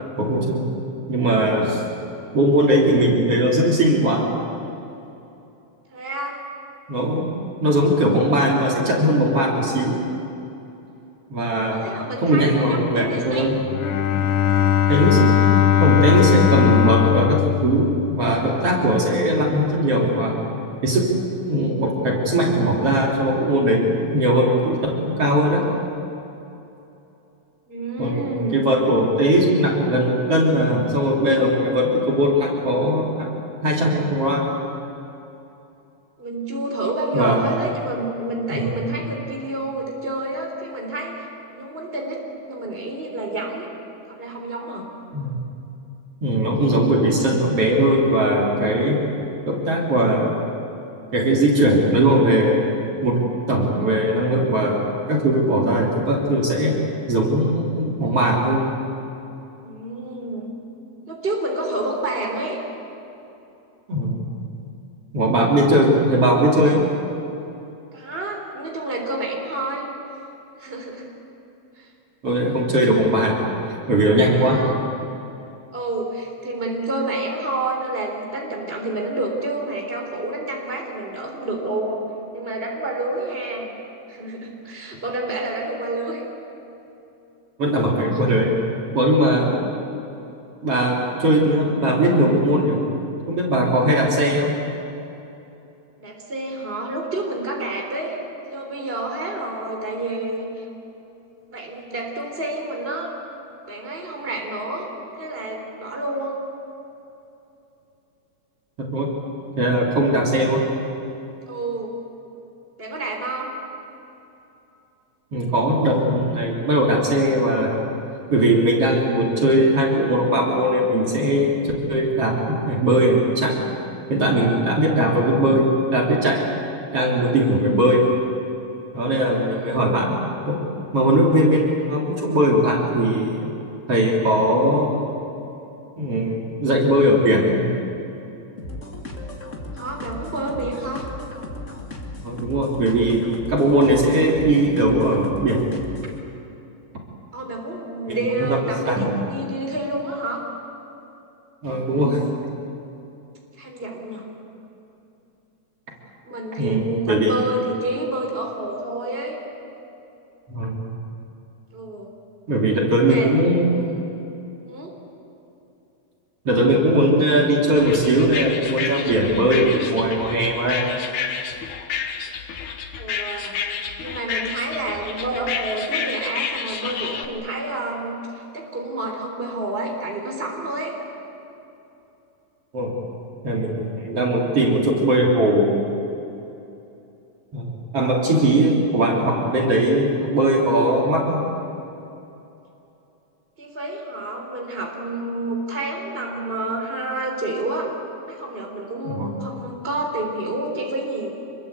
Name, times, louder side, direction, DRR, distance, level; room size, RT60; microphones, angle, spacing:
voice 1, 0.2-0.6 1.1-1.8 2.3-4.3 6.9-7.3 7.6-10.0 11.3-11.8 12.2-13.6 14.9-15.3 15.8-20.3 20.8-21.1 21.4-25.6 28.0-33.3 33.6-34.5 37.1-37.4 38.5-38.7 45.1-45.4 46.2-49.0 49.5-50.3 51.1-52.7 53.0-53.2 53.5-56.8 57.1-58.6 63.9-64.2 65.1-66.8 72.2-73.4 73.9-74.6 87.6-88.5 88.9-89.5 90.6-92.8 93.3-94.5 108.8-109.1 109.6-110.6 115.3-117.8 118.3-123.6 124.1-125.7 125.9-126.4 126.9-128.0 128.9-130.1 130.5-130.6 130.9-133.5 133.9-135.0 136.0-137.6 142.2-143.2 143.5-145.6 148.1-149.1 151.6-152.2 156.6-157.4 160.5-160.8 162.5-164.0 166.5-170.9 182.7-182.9 183.4-185.7 187.5-191.4 199.0-199.3, right 1 dB, 50° right, -2 dB, 4.3 m, -19 dB
voice 2, 5.9-6.4 11.7-13.5 16.1-16.4 27.7-28.6 36.2-43.7 44.1-44.9 59.6-60.5 61.1-62.6 67.9-69.9 70.6-71.1 71.8-71.9 74.3-74.8 75.7-82.1 82.3-83.7 84.1-86.3 89.4-89.9 96.0-98.2 98.5-100.7 101.5-103.1 103.7-104.9 105.2-106.4 111.5-111.9 112.8-113.6 129.3-130.0 139.7-141.1 147.3-150.4 153.6-154.3 156.2-159.4 161.7-162.1 162.9-164.0 164.7-164.9 172.9-173.6 174.0-180.9 193.6-197.9 198.3-201.3, right 2 dB, 20° right, 1 dB, 3.8 m, -29 dB
Bowed string instrument, 13.6-18.5, left 10 dB, 65° left, 1.5 m, -19 dB
sound 1, 138.6-146.2, left 2 dB, 25° left, 2.4 m, -35 dB
sound 2, 167.8-177.3, left 7 dB, 85° left, 2.8 m, -30 dB
27.0 x 22.5 x 8.3 m, 2.8 s
omnidirectional pair, 3.4 m